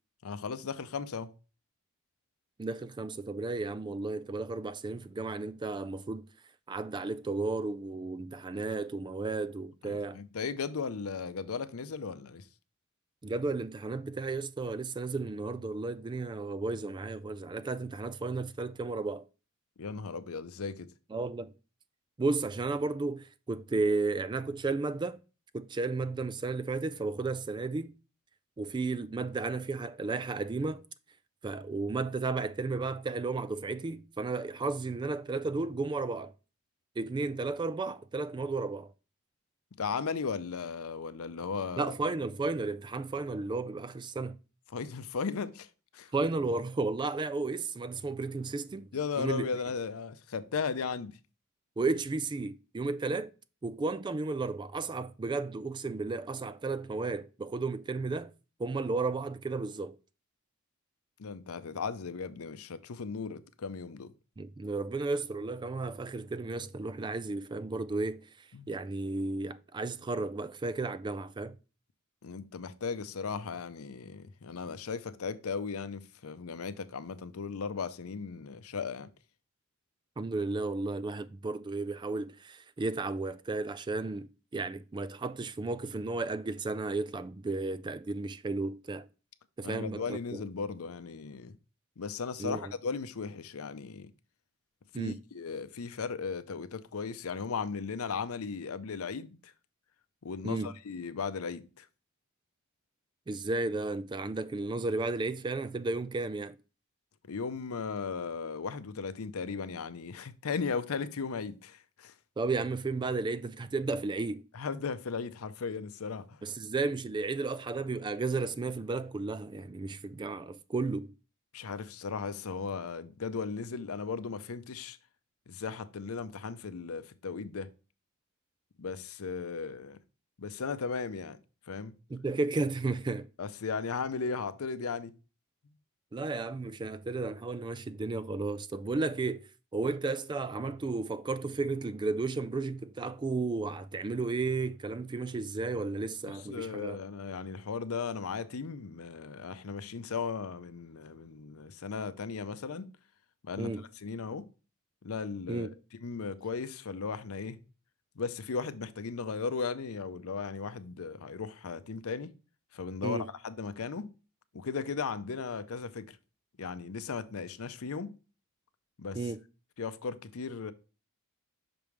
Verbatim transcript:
انا خلاص داخل خمسة اهو. داخل خمسة؟ طب رايق يا عم والله. انت بقالك اربع سنين في الجامعة، ان انت المفروض عدى عليك تجارب وامتحانات ومواد وبتاع. انت ايه جدول جدولك نزل ولا لسه؟ جدول الامتحانات بتاعي يا اسطى لسه نازل من النهارده، والله الدنيا بايظه معايا خالص. على تلات امتحانات فاينل في تلات ايام ورا بعض. يا نهار ابيض، ازاي كده؟ اه والله. بص عشان انا برضو كنت، يعني انا كنت شايل ماده كنت شايل ماده من السنه اللي فاتت فباخدها السنه دي. وفي ماده انا فيها لائحه قديمه، ف... وماده تبع الترم بقى بتاعي اللي هو مع دفعتي. فانا حظي ان انا الثلاثه دول جم ورا بعض، اتنين تلاته اربع، ثلاث مواد ورا بعض. ده عملي ولا ولا اللي هو؟ لا فاينل، فاينل امتحان فاينل اللي هو بيبقى اخر السنه. فاينل فاينل. فاينل ورا والله عليها او اس ماده اسمها اوبريتنج سيستم يا يوم نهار ابيض، الاثنين، انا خدتها دي عندي. واتش بي سي يوم الثلاث، وكوانتم يوم الاربع. اصعب بجد اقسم بالله، اصعب ثلاث مواد باخدهم الترم ده هم اللي ورا بعض كده بالظبط. ده انت هتتعذب يا ابني، مش هتشوف النور الكام يوم دول. ربنا يستر والله. كمان في اخر ترم يا اسطى الواحد عايز يفهم برضه ايه، يعني عايز يتخرج بقى، كفايه كده على الجامعه فاهم. انت محتاج الصراحة يعني. انا أنا شايفك تعبت قوي يعني في في جامعتك عامة طول الاربع سنين شقة يعني. الحمد لله والله. الواحد برضه ايه بيحاول يتعب ويجتهد عشان يعني ما يتحطش في موقف ان هو يأجل سنه يطلع بتقدير مش حلو بتاع. انت انا فاهم بقى جدولي الكلام نزل ده. برضه يعني. بس انا الصراحة مم. جدولي مش وحش يعني. في مم. في فرق توقيتات كويس يعني. هم عاملين لنا العملي قبل العيد مم. والنظري بعد العيد. ازاي ده؟ انت عندك النظري بعد العيد فعلا؟ هتبدأ يوم كام يعني؟ يوم آه، واحد وتلاتين تقريبا يعني. تاني او تالت يوم عيد. طب يا عم فين بعد العيد ده؟ انت هتبدأ في العيد. هبدأ في العيد حرفيا الصراحة. بس ازاي؟ مش اللي عيد الأضحى ده بيبقى اجازة رسمية في البلد كلها يعني، مش في الجامعة في كله؟ مش عارف الصراحة، لسه هو الجدول نزل انا برضو ما فهمتش ازاي حط لنا امتحان في ال- في التوقيت ده. بس آه، بس انا تمام يعني فاهم. انت كده كده تمام. بس يعني هعمل ايه، هعترض يعني. لا يا عم مش هنعترض، هنحاول نمشي الدنيا وخلاص. طب بقول لك ايه، هو انت يا اسطى عملتوا فكرتوا في فكرة الجرادويشن بروجكت بتاعكوا؟ هتعملوا ايه؟ الكلام فيه ماشي ازاي ولا لسه بص مفيش حاجة؟ آه، انا يعني الحوار ده انا معايا تيم، آه، احنا ماشيين سوا من من سنة تانية مثلا. بقالنا ثلاث امم. سنين اهو. لا امم. التيم كويس، فاللي هو احنا ايه. بس في واحد محتاجين نغيره يعني، او اللي هو يعني واحد هيروح تيم تاني. فبندور على امم. حد مكانه. وكده كده عندنا كذا فكرة. يعني لسه ما تناقشناش فيهم. بس في افكار كتير.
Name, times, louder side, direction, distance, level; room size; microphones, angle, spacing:
voice 1, 0.2-1.3 9.8-12.5 19.8-20.9 39.8-41.9 44.7-45.7 45.9-46.1 48.9-51.2 61.2-64.1 68.5-68.7 72.2-79.1 89.6-91.5 92.0-94.1 94.9-99.5 100.2-101.9 107.3-112.1 114.5-116.4 121.5-125.0 125.5-127.7 128.8-130.0 130.4-131.4 131.7-131.9 133.4-135.1 146.3-152.9 153.4-154.5 155.0-155.7 156.0-157.6 158.2-162.3 162.7-164.1 164.5-166.2 166.6-168.1 169.0-169.2 169.8-170.7, left 5 dB, 85° left, 0.6 m, -36 dB
voice 2, 2.6-6.3 6.7-10.2 13.2-19.2 21.1-21.5 22.2-25.2 25.5-27.9 28.6-30.8 31.4-36.3 37.0-38.9 41.8-44.4 46.1-48.9 49.2-49.5 51.8-53.3 53.6-58.3 58.6-60.0 64.4-71.6 80.2-89.1 89.6-90.5 92.4-92.7 94.9-95.2 100.4-100.8 103.3-106.6 112.4-114.4 116.4-121.1 132.1-133.3 136.1-147.0 153.6-153.8 155.5-155.7 163.0-163.2 169.1-169.4, right 3 dB, 20° right, 0.3 m, -33 dB
6.0 x 5.2 x 3.1 m
head